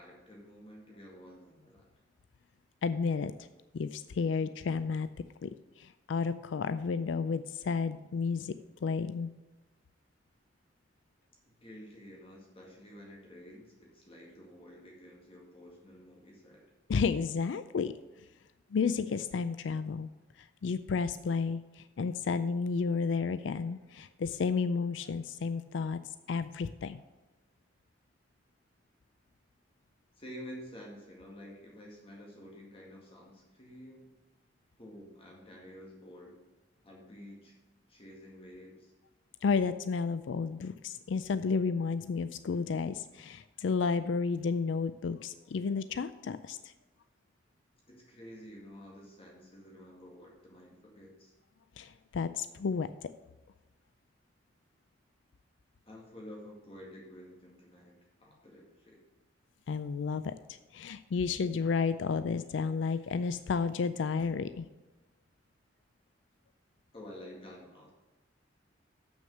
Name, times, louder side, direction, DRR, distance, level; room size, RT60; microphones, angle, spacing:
voice 1, 0.0-1.9 11.5-16.6 30.2-34.1 34.8-36.4 36.8-37.6 37.9-38.9 47.9-51.3 55.9-57.9 58.2-59.0 66.9-67.9, equal, 30° left, -2 dB, 2.0 m, -50 dB
voice 2, 2.8-3.3 3.7-5.1 5.4-5.5 5.8-8.5 8.8-9.3 16.9-17.9 18.7-20.1 20.4-26.0 26.3-27.0 39.4-46.7 51.8-52.9 59.7-64.7, left 5 dB, 90° left, 13 dB, 0.4 m, -32 dB
7.2 x 6.2 x 7.8 m, 1.1 s
head